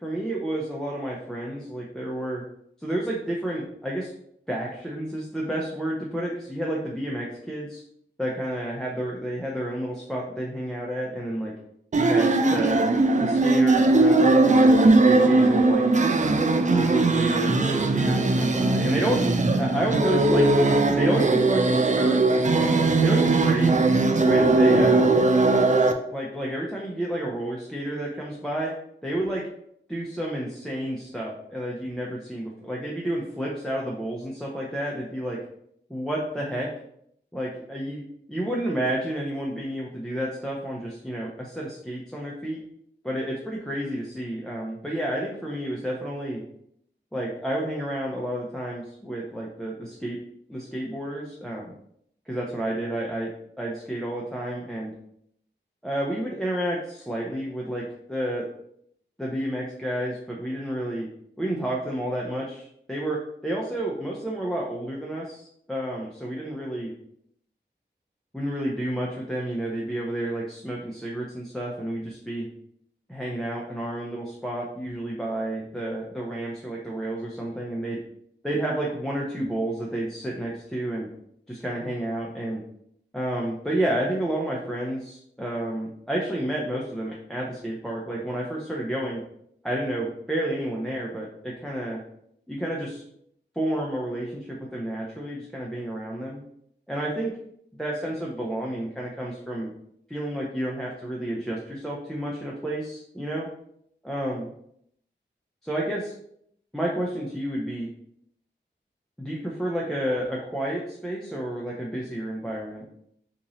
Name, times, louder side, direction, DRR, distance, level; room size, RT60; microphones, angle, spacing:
voice 1, 0.0-2.4 2.8-4.1 4.5-7.8 8.2-11.5 11.9-12.8 13.2-15.8 16.5-19.2 19.6-20.4 20.9-22.2 22.5-23.9 24.2-25.2 26.1-28.7 29.0-29.4 29.9-35.4 35.9-36.7 37.3-38.0 38.3-42.6 43.0-46.4 47.1-50.2 50.5-51.7 52.3-53.3 53.6-54.9 55.8-57.8 58.1-58.4 59.2-61.1 61.4-63.2 63.4-66.9 68.3-72.5 73.1-78.0 78.4-81.1 81.5-82.6 83.1-89.2 89.6-92.0 92.5-93.0 93.5-96.4 96.9-97.3 97.7-99.7 100.1-103.5 104.0-104.5 105.6-106.1 106.7-107.9 109.2-112.8, right 1 dB, ahead, -3 dB, 0.6 m, -30 dB
sound 1, 11.9-25.9, right 2 dB, 40° right, 0.4 m, -19 dB
2.9 x 2.6 x 4.0 m, 0.71 s
wide cardioid pair, 50°, 19 cm